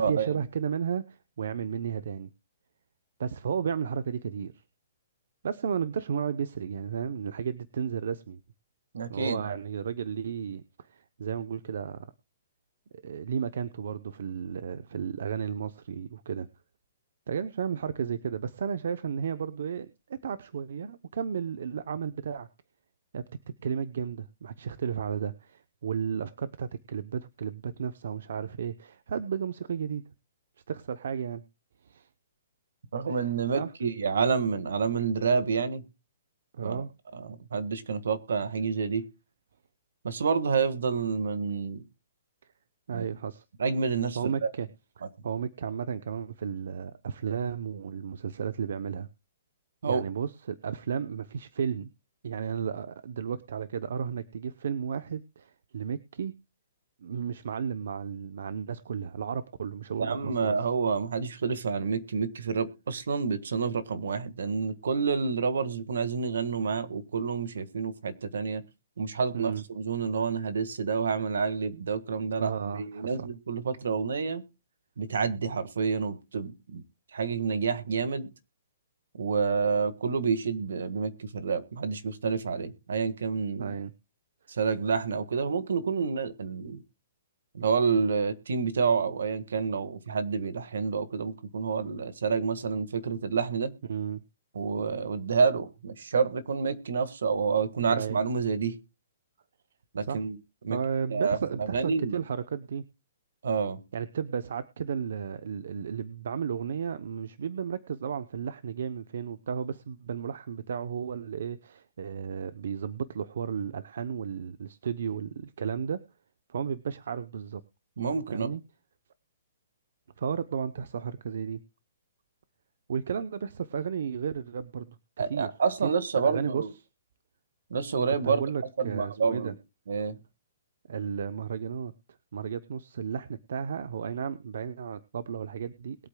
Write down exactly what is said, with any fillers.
اه هي شبه كده منها، ويعمل مني تاني. بس فهو بيعمل الحركة دي كتير. بس ما نقدرش نقول عليه بيسرق، يعني فاهم ان الحاجات دي بتنزل رسمي. هو اكيد. يعني الراجل ليه، زي ما بنقول كده، آه، ليه مكانته برضه في ال- في الاغاني المصري وكده. انت كده مش هعمل حركة زي كده، بس انا شايف ان هي برضه ايه، اتعب شوية وكمل العمل بتاعك. يعني بتكتب كلمات جامدة، محدش يختلف على ده. والافكار بتاعت الكليبات والكليبات نفسها ومش عارف ايه، هات بقى موسيقى جديدة، مش تخسر حاجة يعني. رغم ان صح. مكي علم من اعلام الراب يعني، ف- اه. آه، محدش كان يتوقع حاجة زي دي. بس برضه هيفضل من ايوه حصل. اجمل الناس في هو الراب. مكة هو مكة عامة كمان في الافلام والمسلسلات اللي بيعملها. يعني هو بص، الافلام مفيش فيلم، يعني انا دلوقتي على كده اراهنك تجيب فيلم واحد لمكي مش معلم مع ال... مع الناس كلها، العرب كله، مش يا هقول لك عم، مصر بس. هو محدش يختلف على ميكي. ميكي في الراب أصلا بيتصنف رقم واحد، لأن كل الرابرز بيكونوا عايزين يغنوا معاه، وكلهم شايفينه في حتة تانية، ومش حاطط امم. نفسه في زون اللي هو أنا هدس ده وهعمل عقلب ده والكلام ده. لأ، اه حصل. بينزل كل فترة أغنية بتعدي حرفيا، وبتحقق نجاح جامد. وكله بيشيد ب- بميكي في الراب، محدش بيختلف عليه أيا كان. ايوه. سرق لحن أو كده، ممكن يكون اللي هو التيم بتاعه او ايا كان، لو في حد بيلحن له او كده، ممكن يكون هو اللي سرق مثلا فكره اللحن ده امم. و- واداها له. مش شرط يكون ميك نفسه او أو يكون عارف ايوه معلومه زي دي. صح. لكن ميك آه في بيحصل بتحصل كتير الاغاني. الحركات دي. اه. يعني بتبقى ساعات كده ال- ال- ال- اللي بعمل أغنية مش بيبقى مركز طبعا في اللحن جاي من فين وبتاع، هو بس بيبقى الملحن بتاعه هو اللي ايه، آه بيظبط له حوار الألحان والاستوديو والكلام ده. فهو مبيبقاش عارف بالظبط. ممكن اه. فاهمني. فورد طبعا تحصل حركة زي دي. والكلام ده بيحصل في أغاني غير الراب برضو كتير اصلا كتير، لسه أغاني برضه، بص. لسه قريب كنت برضه هقول لك حصل آه، مع اسمه ايه بابلو. ده، ايه. المهرجانات. مهرجانات نص اللحن بتاعها هو اي نعم، بعيدا عن الطبلة والحاجات دي،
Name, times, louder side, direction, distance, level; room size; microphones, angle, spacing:
voice 1, 0.0-2.3 3.2-4.5 5.4-8.4 9.1-12.1 13.0-16.5 17.3-22.5 23.1-23.2 23.6-30.0 30.7-31.4 31.9-32.1 33.1-33.2 33.5-33.7 36.5-36.9 42.9-43.4 44.2-44.7 45.0-49.1 49.8-51.9 52.2-56.3 57.0-60.6 69.3-69.6 72.4-73.3 83.6-83.9 86.7-86.8 93.9-94.2 97.9-98.2 100.0-100.2 100.7-102.8 103.9-116.0 116.5-117.6 118.3-118.6 120.2-121.6 122.9-125.0 125.3-125.5 125.8-125.9 126.2-126.7 128.1-129.5 130.9-131.9 132.3-136.1, right 7 dB, 65° right, 0.7 m, -33 dB
voice 2, 8.9-9.4 32.9-35.8 36.6-36.8 37.1-39.0 40.0-41.8 42.9-43.0 43.6-44.5 49.8-50.0 60.0-68.6 69.0-74.4 75.0-76.8 77.1-78.3 79.2-83.7 84.5-86.8 87.5-93.7 94.5-98.8 99.9-100.4 100.6-100.8 101.1-102.2 103.4-103.8 118.0-118.5 125.2-126.7 127.7-128.4 128.8-129.5 129.9-130.2, right 5 dB, 80° right, 1.5 m, -28 dB
21.5 x 8.2 x 2.2 m
hypercardioid pair, 170°, 0 cm